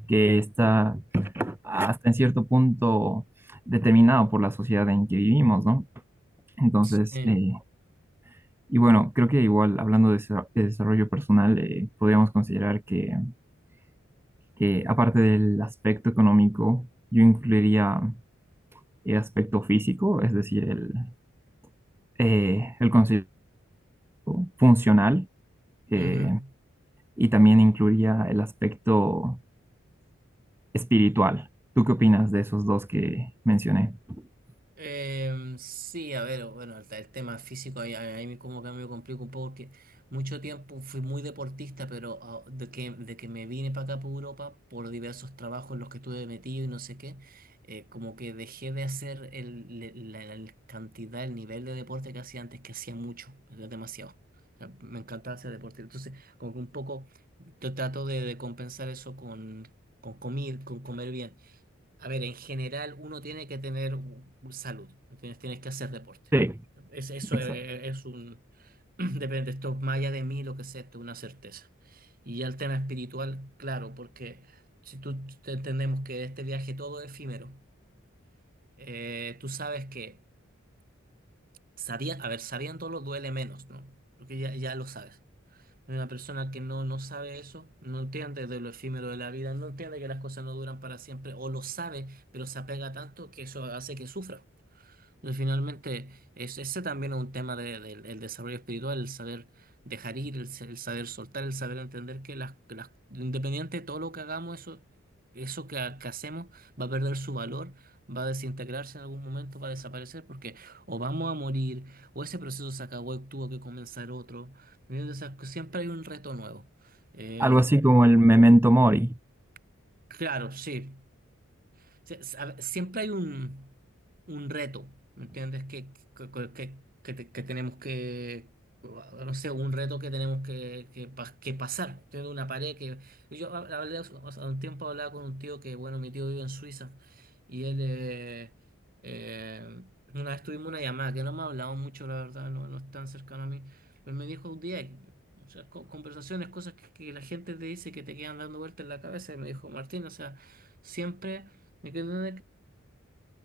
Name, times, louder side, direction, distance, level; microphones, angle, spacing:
voice 1, 0.1-5.9 6.6-7.6 8.7-13.3 14.6-16.9 17.1-18.2 19.1-21.1 22.2-23.2 24.3-25.3 25.9-26.4 27.2-29.4 30.7-31.5 31.8-34.0 66.3-66.6 117.4-119.1, right 1 dB, 10° right, 0.6 m, -21 dB
voice 2, 6.6-7.5 25.9-26.5 34.8-54.1 54.6-57.1 57.4-59.7 60.0-61.6 62.0-66.2 66.9-77.6 78.8-80.2 81.8-85.2 85.5-94.4 94.7-104.8 105.3-117.7 120.1-121.0 122.1-123.7 124.3-128.5 128.8-138.5 139.0-145.1 145.4-151.6 151.8-152.4, right 1 dB, 40° right, 4.6 m, -36 dB
head